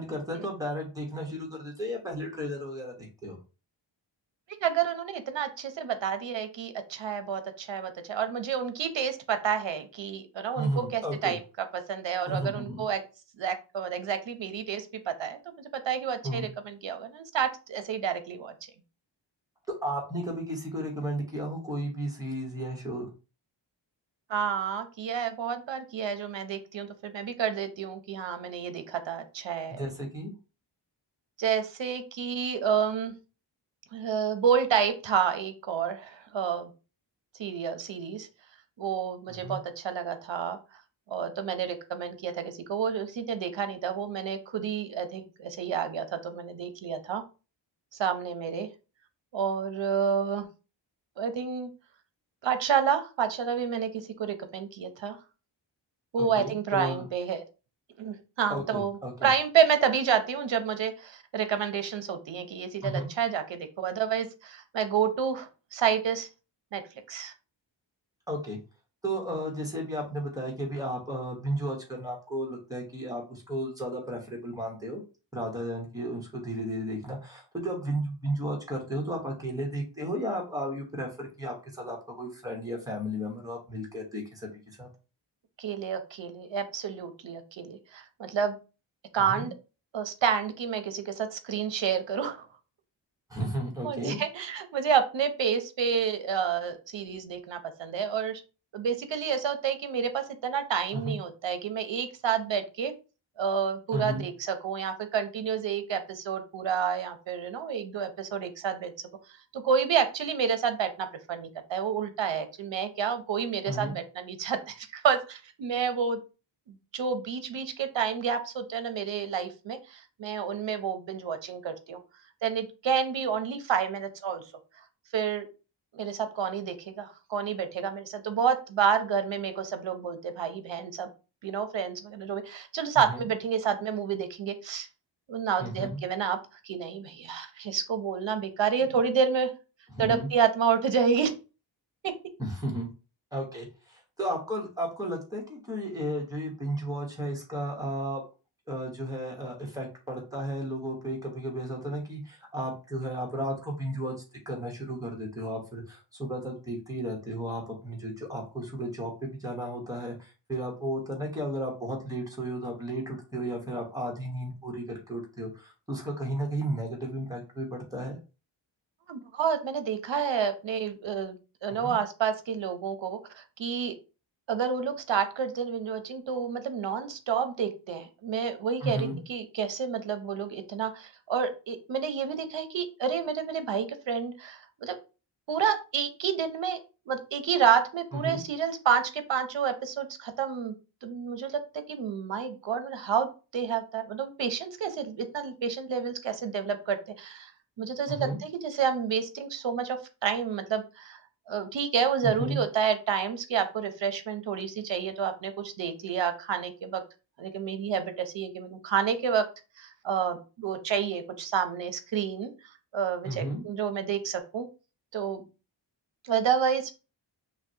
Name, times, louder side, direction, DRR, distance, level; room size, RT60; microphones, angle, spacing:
voice 1, 0.0-3.4 10.5-11.4 12.3-12.8 16.2-16.5 19.7-23.1 29.7-30.3 39.3-39.6 56.2-57.1 58.5-59.3 62.8-63.1 68.3-68.6 69.0-75.0 75.3-84.5 84.8-84.9 89.2-89.5 93.3-94.2 100.9-101.2 103.9-104.3 113.7-114.0 132.9-133.2 135.6-136.0 138.9-139.0 139.9-140.3 142.4-142.9 143.3-148.2 148.7-154.1 154.5-168.2 171.7-171.9 178.8-179.2 188.1-188.4 198.1-198.4 202.2-202.6 213.2-213.6, right 1 dB, 10° right, -1 dB, 1.0 m, -34 dB
voice 2, 4.6-11.4 11.7-13.0 13.4-18.5 24.3-29.8 31.4-33.1 33.9-36.7 37.4-38.3 38.8-40.6 41.1-47.2 48.0-48.7 49.3-50.5 51.2-51.7 52.4-55.2 56.1-57.4 58.0-66.3 66.7-66.8 67.1-67.3 85.6-88.6 89.1-89.5 89.9-92.5 93.8-98.4 98.7-102.9 103.4-108.9 109.5-116.2 116.7-122.0 122.4-124.4 125.1-125.5 125.9-131.1 131.4-134.9 135.3-136.4 136.6-139.5 140.0-141.3 142.0-142.1 169.1-173.9 174.5-185.0 185.5-186.8 187.1-190.7 191.0-191.6 191.9-197.5 197.8-201.2 201.5-207.0 207.4-209.4 209.8-212.5 212.9-214.7 215.1-215.5 216.2-216.9, right 7 dB, 70° right, 9 dB, 0.7 m, -29 dB
5.8 x 2.2 x 2.7 m, 0.32 s
wide cardioid pair, 175°, 47 cm